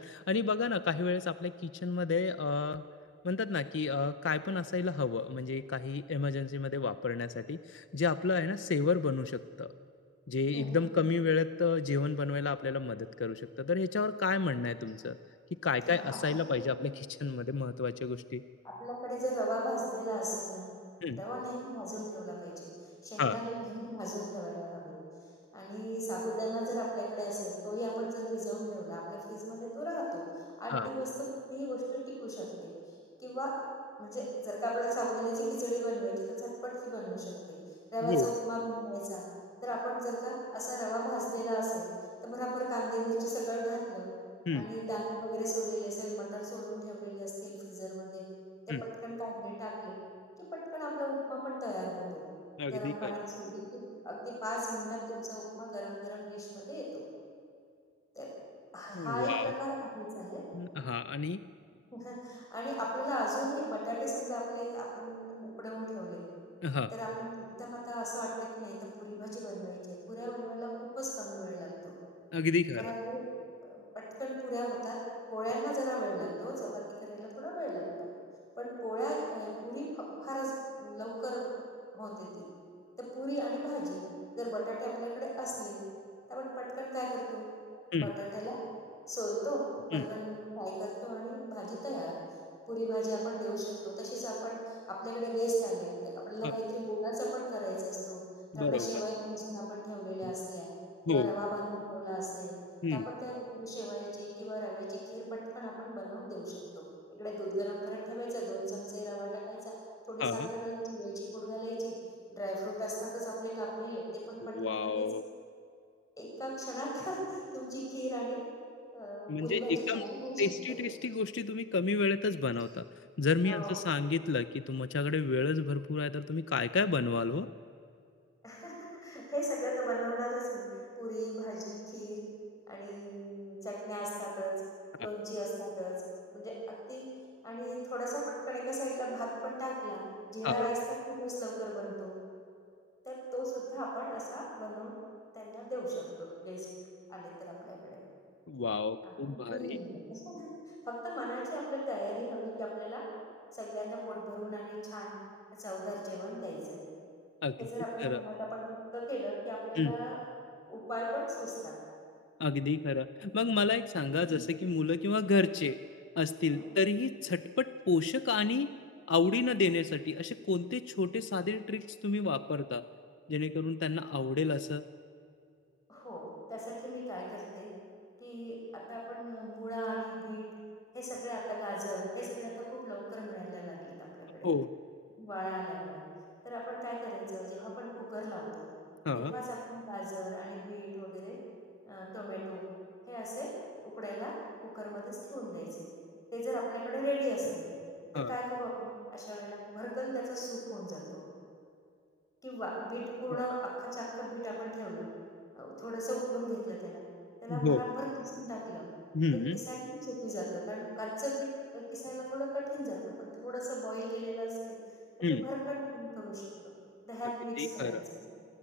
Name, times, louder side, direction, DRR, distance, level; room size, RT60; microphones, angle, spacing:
voice 1, 0.0-2.8 3.2-9.7 10.3-15.2 15.6-18.4 21.0-21.2 23.2-23.4 30.7-30.9 38.0-38.3 44.5-44.7 48.7-48.8 52.6-53.2 58.9-59.5 60.5-61.4 66.6-66.9 72.3-72.9 87.9-88.1 89.9-90.0 96.4-96.6 98.5-99.0 100.2-100.3 101.1-101.3 102.8-103.1 110.2-110.5 114.5-115.2 119.3-119.6 119.9-120.1 120.4-122.8 123.2-127.5 140.4-140.7 148.5-149.8 157.4-157.5 158.0-158.2 159.8-159.9 162.4-165.8 166.2-168.7 169.1-172.8 173.3-174.8 184.4-184.7 189.0-189.3 198.1-198.3 203.3-203.4 207.5-207.8 209.1-209.6 215.2-215.4 217.6-218.0, left 4 dB, 80° left, 14 dB, 0.6 m, -31 dB
voice 2, 10.5-10.9 15.8-16.8 18.6-20.7 21.1-22.7 23.0-24.9 25.5-30.2 30.6-31.1 31.5-32.7 33.2-33.5 34.0-37.6 37.9-39.3 39.6-41.9 42.2-44.1 44.5-48.2 48.7-50.0 50.4-52.2 52.7-57.0 58.2-58.3 58.7-60.4 61.9-66.2 66.9-71.9 72.8-73.2 73.6-75.0 75.3-77.9 78.6-81.5 81.9-82.4 83.0-84.0 84.4-85.8 86.3-87.5 87.9-88.5 89.1-92.2 92.7-98.2 98.5-100.7 101.1-102.5 102.9-106.8 107.1-109.7 110.1-111.9 112.3-115.1 116.2-118.4 118.9-120.5 123.4-123.7 128.4-130.7 131.0-132.2 132.7-134.5 135.0-136.0 136.3-137.1 137.4-140.8 141.1-142.2 143.0-144.9 145.3-146.7 147.1-148.0 149.0-150.5 150.8-153.0 153.5-155.1 155.5-156.8 157.6-160.2 160.7-161.7 166.5-166.7 175.9-177.7 178.2-180.5 180.9-184.5 185.2-186.0 186.4-188.7 189.1-191.4 191.9-192.7 193.1-193.5 193.8-194.3 194.6-195.9 196.3-197.7 198.1-201.2 202.4-205.0 205.5-207.0 207.4-208.8 209.3-211.5 211.7-214.8 215.3-216.4 217.0-218.3, equal, 15° left, -2 dB, 7.1 m, -37 dB
27.5 x 18.5 x 8.7 m, 2.4 s
head